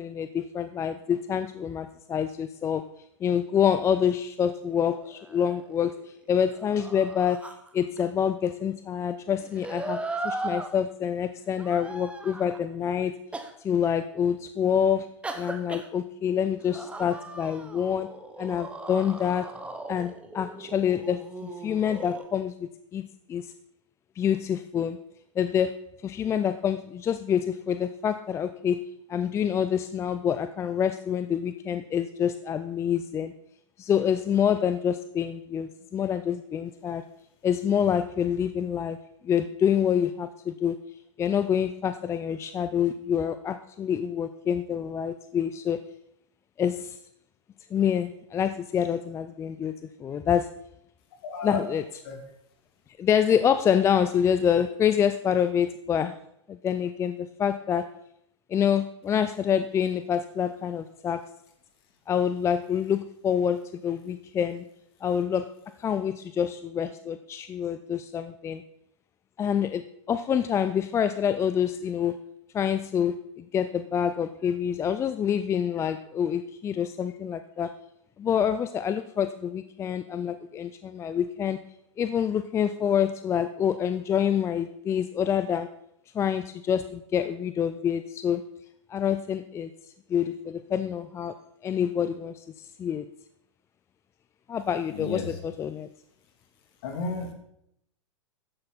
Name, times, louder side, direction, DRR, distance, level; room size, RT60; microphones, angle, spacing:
voice 1, 0.0-2.8 3.2-7.4 7.7-10.0 10.2-13.1 13.6-15.1 15.3-18.1 18.4-19.5 19.9-23.5 24.2-25.0 25.4-25.7 26.0-28.8 29.1-33.3 33.8-37.0 37.4-39.0 39.2-40.8 41.2-45.8 46.6-47.0 47.7-49.7 50.0-50.5 51.4-51.8 53.0-56.1 56.5-57.9 58.5-61.2 62.1-64.6 65.0-65.5 65.8-68.6 69.4-72.2 72.5-77.7 78.2-81.6 82.0-85.7 86.1-88.4 88.9-89.7 90.1-91.3 91.6-92.4 92.8-93.0 94.5-95.9, left 8 dB, 15° left, 11 dB, 0.5 m, -27 dB
sound 1, 4.7-6.0 6.4-8.0 9.4-10.7 11.6-12.6 13.3-13.5 15.2-15.9 16.6-22.2, right 2 dB, 5° right, 1.3 m, -38 dB
voice 2, 51.2-51.6 52.1-52.2 94.9-95.3 96.8-97.3, left 4 dB, 50° left, 4 dB, 3.0 m, -32 dB
14.0 x 10.5 x 4.1 m, 0.74 s
figure-of-eight pair, 105°, 16 cm